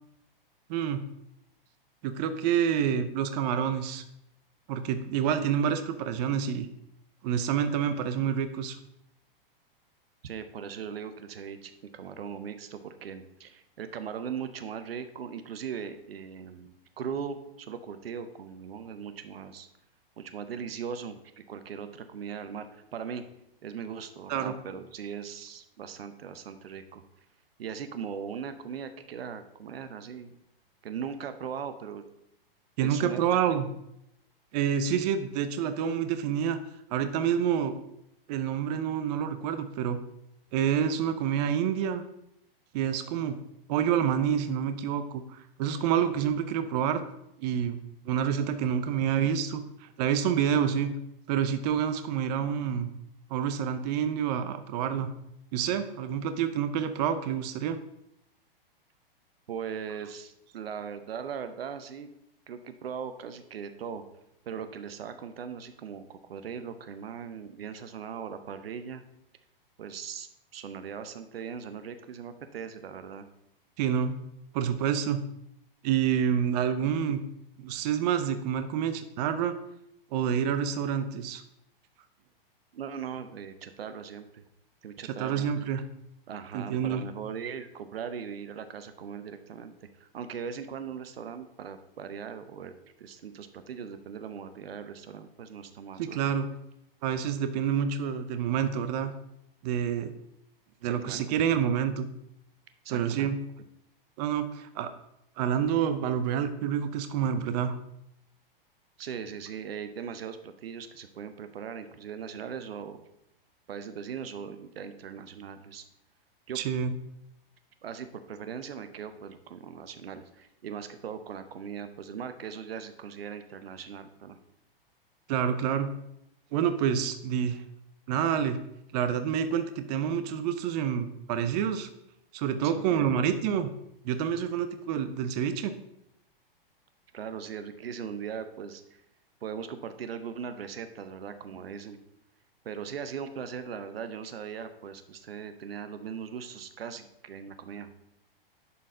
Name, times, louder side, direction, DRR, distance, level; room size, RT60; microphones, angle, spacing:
voice 1, 0.7-1.0 2.0-4.0 4.7-6.7 7.2-8.8 24.3-24.5 32.8-33.7 34.5-36.6 36.9-37.7 38.3-40.0 40.5-42.0 42.7-43.4 43.7-47.0 47.4-47.8 48.0-50.9 51.3-52.9 53.3-55.1 55.5-57.8 73.8-74.2 74.5-75.2 75.8-77.2 77.6-79.6 80.1-81.4 85.1-85.8 86.5-87.0 96.0-96.5 97.0-99.1 99.6-100.1 100.8-102.1 102.9-103.4 104.2-104.9 105.4-107.8 116.5-116.9 125.3-125.9 126.5-127.6 128.1-128.6 128.9-131.9 132.3-133.7 134.0-135.7, right 8 dB, 45° right, 10 dB, 0.6 m, -28 dB
voice 2, 10.2-19.7 20.2-23.2 23.6-27.0 27.6-30.4 30.8-32.0 32.8-33.2 59.5-62.1 62.5-64.0 64.5-69.0 69.8-73.3 82.7-84.4 84.8-85.5 86.3-89.7 90.0-96.2 100.8-101.4 102.8-103.3 109.0-113.0 113.7-115.8 116.5-116.6 117.8-124.4 132.6-133.4 137.1-139.0 139.4-142.0 142.6-147.9, right 7 dB, 80° right, 10 dB, 0.8 m, -39 dB
11.0 x 4.2 x 3.7 m, 0.81 s
hypercardioid pair, 125°, 29 cm